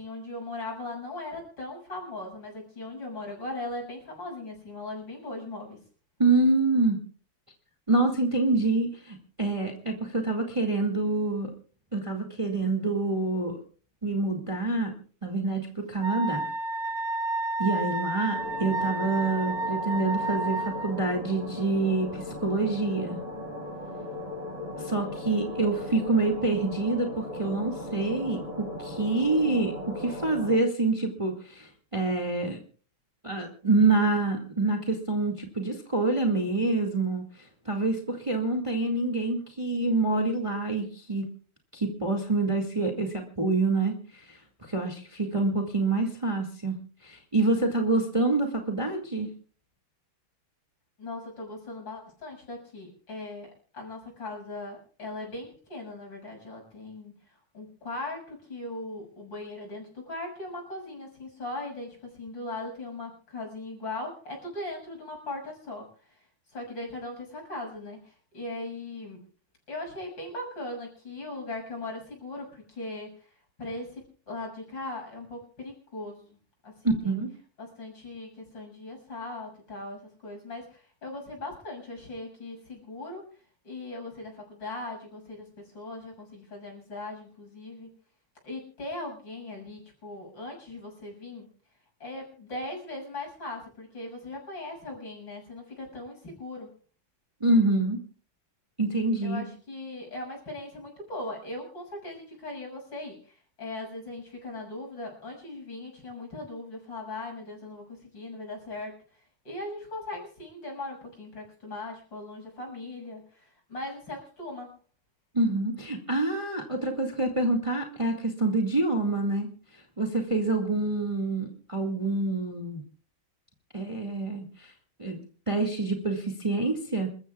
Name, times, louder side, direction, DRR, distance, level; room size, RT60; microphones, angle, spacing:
voice 1, 0.0-5.8 51.0-57.2 57.5-66.2 66.5-69.2 69.7-76.4 76.6-77.2 77.6-83.3 83.6-87.9 88.4-91.5 92.0-96.7 99.2-109.0 109.4-114.7, left 2 dB, 60° left, 1 dB, 7.6 m, -39 dB
voice 2, 6.2-7.0 7.9-11.5 11.9-13.6 14.0-14.9 15.2-16.4 17.6-23.2 24.8-32.6 33.2-37.2 37.7-41.3 41.7-44.4 44.7-49.3 77.0-77.3 97.4-98.0 98.8-99.4 115.3-119.5 120.0-122.8 123.7-124.7 125.0-125.2 125.5-127.1, right 2 dB, 15° right, 3 dB, 1.9 m, -27 dB
Wind instrument woodwind instrument, 16.0-20.9, right 2 dB, 80° right, 2.6 m, -31 dB
sound 1, 18.3-30.6, left 1 dB, 35° left, 7.0 m, -38 dB
28.5 x 14.0 x 2.4 m, 0.41 s
omnidirectional pair, 2.4 m